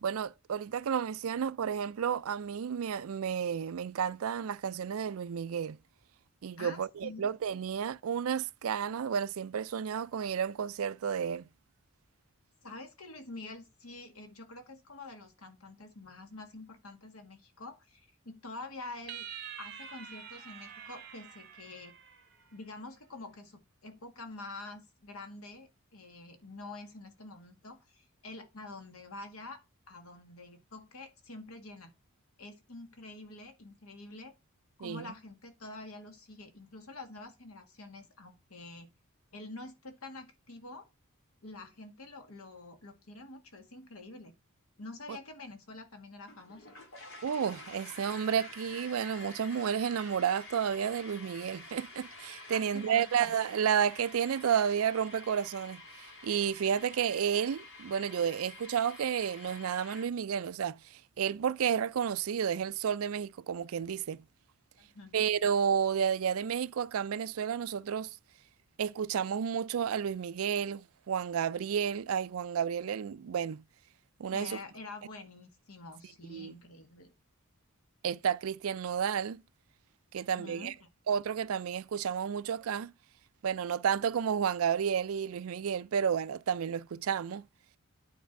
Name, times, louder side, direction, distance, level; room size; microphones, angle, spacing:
voice 1, 0.0-5.8 6.4-11.5 34.8-35.1 47.2-64.2 65.1-68.2 68.8-73.6 74.2-74.6 76.3-76.5 78.0-79.4 80.1-80.7 81.1-82.9 83.4-87.5, right 7 dB, 75° right, 0.4 m, -31 dB
voice 2, 6.6-7.3 12.6-19.3 19.6-22.0 22.5-29.6 29.9-31.9 32.4-34.3 34.8-38.9 39.3-40.9 41.4-44.4 44.8-46.7 52.5-53.4 64.8-65.2 74.3-77.1 80.2-80.9, left 2 dB, 85° left, 1.8 m, -47 dB
sound 1, 19.1-22.6, right 8 dB, 50° right, 2.0 m, -46 dB
sound 2, 46.2-60.0, left 2 dB, 65° left, 1.8 m, -49 dB
9.6 x 3.4 x 5.8 m
head